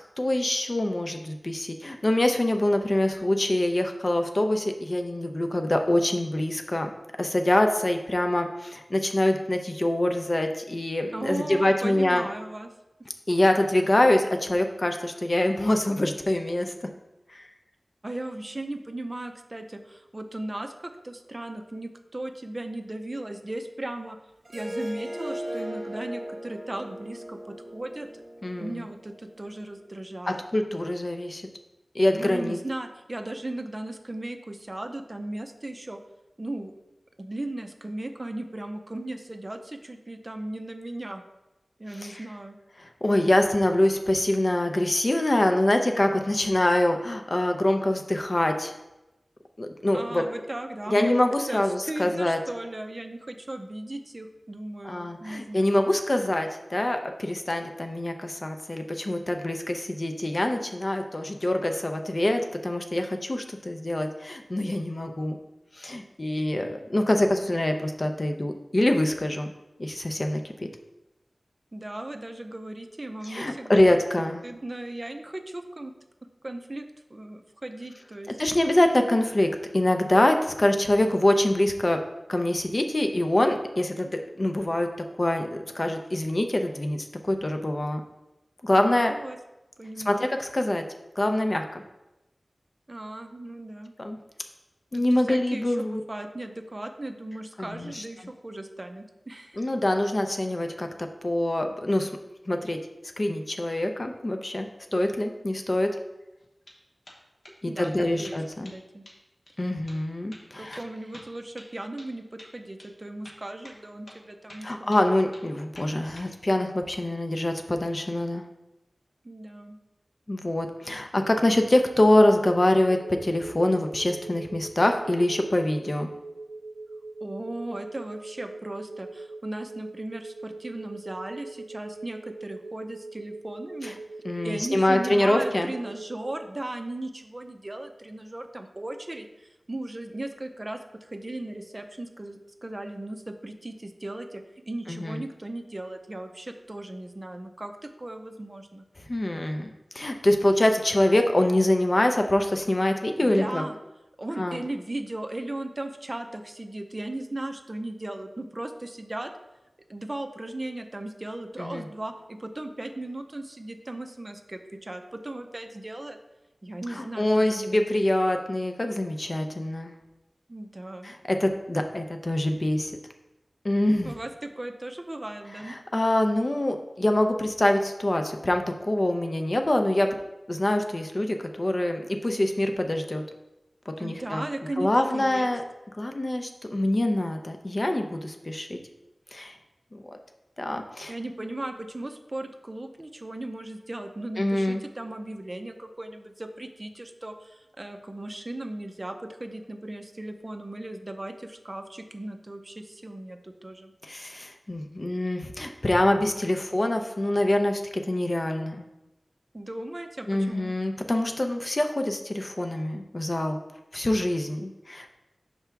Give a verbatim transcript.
Кто еще может взбесить? Ну, у меня сегодня был, например, случай, я ехала в автобусе, и я не люблю, когда очень близко садятся и прямо начинают, знаете, ёрзать и О, задевать меня. понимаю вас. И я отодвигаюсь, а человеку кажется, что я ему освобождаю место. А я вообще не понимаю, кстати, вот у нас как-то в странах никто тебя не давил, а здесь прямо я заметила, что иногда некоторые так близко подходят. Меня М. вот это тоже От раздражает. культуры зависит и от Ну, не границ. знаю, я даже иногда на скамейку сяду, там место еще, ну, длинная скамейка, они прямо ко мне садятся, чуть ли там не на меня. Я не знаю. Ой, я становлюсь пассивно-агрессивная, но знаете, как вот начинаю, а, громко вздыхать. Н ну, А, вот вы так, да? я не Мне могу как-то сразу стыдно, сказать. что ли. Я не хочу обидеть их, думаю, А, не я не могу знаю. сказать, да: "Перестаньте там меня касаться" или "Почему вы так близко сидите?" Я начинаю тоже дергаться в ответ, потому что я хочу что-то сделать, но я не могу. И, ну, в конце концов, наверно, я просто отойду или выскажу, если совсем накипит. Да, вы даже говорите, и вам не всегда как-то Редко. стыдно. Я не хочу в кон в конфликт, э, входить, то Это ж есть. не обязательно конфликт. Иногда ты скажешь человеку: "Вы очень близко ко мне сидите", и он, если это т ну, бывает такое, скажет: "Извините", отодвинется. Такое тоже бывало. Главное, Я вас смотря понимаю. как сказать, главное мягко. А, ну да. Типа: "Не могли Всякие бы еще вы" бывают неадекватные, думаешь, скажешь, да Конечно. еще хуже станет. Ну да, нужно оценивать как-то по ну, см смотреть, скринить человека вообще, стоит ли, не стоит. И Да, тогда так и есть, решаться. кстати. Мгм. Какому-нибудь лучше пьяному не подходить, а то ему скажешь, да он тебе там А, ну, н боже, от пьяных вообще, наверно, держаться подальше надо. Да. Вот. А как насчет тех, кто разговаривает по телефону в общественных местах или еще по видео? О, это вообще просто. У нас, например, в спортивном зале сейчас некоторые ходят с телефонами, и М, они снимают занимают тренировки? тренажер. Да, они ничего не делают, тренажер, там очередь. Мы уже несколько раз подходили на ресепшен, сказ сказали: "Ну, запретите, сделайте". И ничего Мгм. никто не делает. Я вообще тоже не знаю, ну как такое возможно? Хм. То есть, получается, человек, он не занимается, а просто снимает видео или как? Да, он А. или видео, или он там в чатах сидит. Я не знаю, что они делают. Ну, просто сидят, два упражнения там сделают, раз, Мгм. два, и потом пять минут он сидит, там эсэмэски отвечает, потом опять сделает. Я не знаю, Ой, что они себе приятные, как замечательно. Да. Это да, это тоже бесит. М. У вас такое тоже бывает, да? А, ну, я могу представить ситуацию. Прям такого у меня не было, но я п знаю, что есть люди, которые и пусть весь мир подождет. Вот у них Да, так. так они так и Главное есть. главное, что мне надо. Я не буду спешить. Вот, да. Я не понимаю, почему спортклуб ничего не может сделать. Ну, напишите Мгм. там объявление какое-нибудь, запретите, что, э, к машинам нельзя подходить, например, с телефоном, или сдавайте в шкафчики. На это вообще сил нету тоже. М, прямо без телефонов, ну, наверно, всё-таки это нереально. Думаете, а почему? Мгм. Потому что, ну, все ходят с телефонами в зал всю жизнь.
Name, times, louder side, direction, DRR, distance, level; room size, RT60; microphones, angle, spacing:
voice 1, 0.2-6.9 7.2-12.3 13.3-16.7 17.3-17.4 28.4-28.8 30.5-31.5 31.9-32.6 43.0-48.7 49.6-50.2 50.9-52.4 54.8-65.4 65.8-69.5 69.8-70.7 73.3-74.4 78.4-82.0 82.3-84.9 85.2-85.5 85.7-88.0 88.6-89.1 90.1-90.8 91.2-91.8 94.0-94.2 94.9-96.0 97.6-98.0 99.6-102.1 102.5-102.8 103.2-105.9 107.6-108.7 109.6-110.8 114.6-118.4 120.3-126.1 133.8-133.9 134.2-135.7 144.9-145.2 149.1-149.7 149.9-153.6 154.4-154.6 161.6-161.8 166.9-169.9 171.0-172.9 173.6-174.1 175.7-180.1 180.5-183.2 184.0-184.4 184.8-185.6 186.0-188.8 189.3-189.5 189.9-190.2 190.6-191.1 194.4-194.8 204.0-208.9 210.3-213.6 213.9-215.1, left 1 dB, 40° left, 5 dB, 0.6 m, -25 dB
voice 2, 11.1-12.7 13.0-13.1 18.0-24.2 24.5-28.2 28.6-30.4 32.1-36.0 36.4-36.7 37.2-41.2 41.8-42.6 49.9-55.8 71.7-73.8 74.4-75.9 76.4-78.6 88.8-89.4 89.8-90.3 92.9-93.9 94.9-99.6 107.7-108.4 108.7-109.1 110.6-114.9 119.2-119.8 127.2-134.0 134.4-148.8 153.2-153.8 154.2-159.3 159.9-166.2 166.6-167.8 170.5-171.1 174.0-175.8 184.0-185.5 191.1-203.9 209.5-210.7, right 1 dB, 35° right, 6 dB, 0.5 m, -37 dB
Harp, 24.5-29.6, right 1 dB, 65° right, 1.1 m, -37 dB
sound 1, 106.4-106.8 107.1-107.6 107.8-108.0 108.2-108.8 109.1-109.2 109.5-109.6 109.9-110.0 110.3-112.1 112.4-112.5 112.8-112.9 113.2-113.8 114.1-114.2 114.5-115.5 115.8-116.3, left 1 dB, 65° left, 1.1 m, -49 dB
sound 2, 122.8-136.4, right 2 dB, 85° right, 0.6 m, -42 dB
5.8 x 3.4 x 5.7 m, 0.97 s
wide cardioid pair, 75°, 0 cm